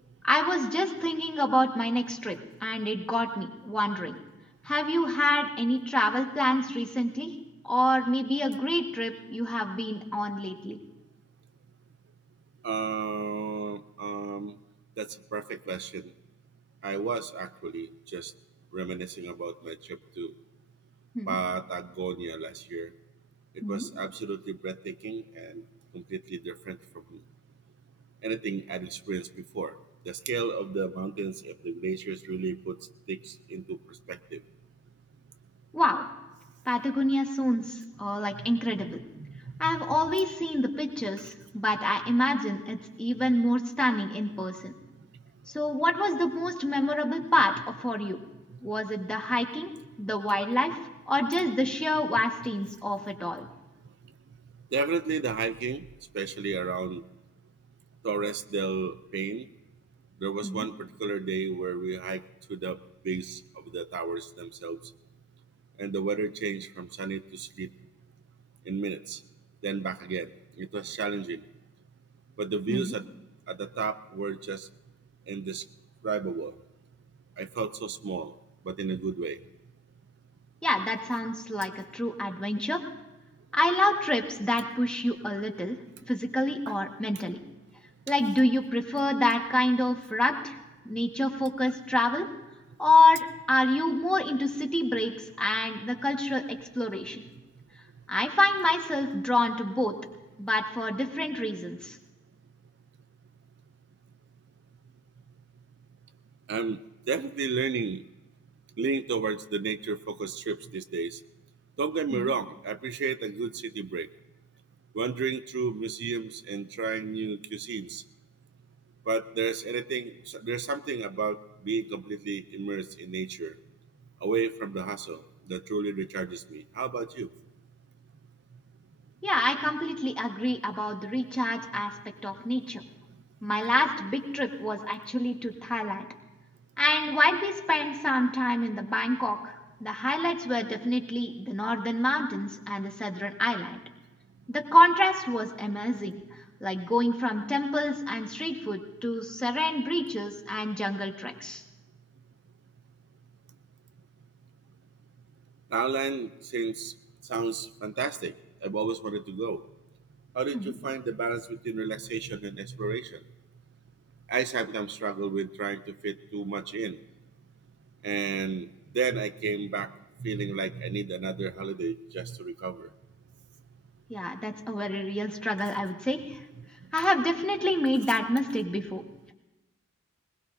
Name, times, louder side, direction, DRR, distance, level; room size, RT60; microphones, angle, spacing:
voice 1, 0.2-4.1 4.6-7.3 7.6-10.8 21.1-21.4 23.6-23.9 35.7-36.0 36.6-39.0 39.6-44.7 45.5-47.5 47.8-48.2 48.6-49.7 50.0-50.8 51.1-53.5 60.4-60.7 72.7-72.9 80.6-82.8 83.5-85.7 86.1-87.4 88.1-90.6 90.8-92.3 92.8-96.4 96.7-97.3 98.1-99.9 100.4-102.0 112.1-112.3 129.2-131.9 132.2-132.8 133.4-136.1 136.8-139.5 139.8-143.8 144.5-146.2 146.6-151.6 160.5-160.7 174.1-176.4 176.9-179.0, left 1 dB, 5° left, 2 dB, 1.5 m, -27 dB
voice 2, 12.6-14.6 15.0-16.0 16.8-18.3 18.7-20.3 21.3-22.9 23.7-25.6 25.9-26.8 28.2-29.3 29.5-29.7 30.1-32.8 33.1-33.8 34.1-34.4 38.8-39.0 54.7-55.9 56.1-57.0 58.0-59.5 60.2-62.2 62.5-62.8 63.0-63.4 63.7-64.8 65.8-67.7 68.7-69.2 69.6-70.3 70.6-71.4 72.4-73.1 73.5-74.7 75.3-75.6 76.0-76.5 77.4-78.3 78.7-79.4 106.5-106.8 107.1-108.0 108.8-111.2 111.8-114.1 114.9-118.0 119.1-121.4 121.6-123.5 124.2-125.2 125.5-127.3 155.7-156.9 157.3-158.3 158.6-159.6 160.3-163.2 164.3-167.0 168.0-168.7 168.9-169.9 170.2-172.9, right 5 dB, 55° right, 13 dB, 0.4 m, -32 dB
21.0 x 20.5 x 2.7 m, 1.1 s
head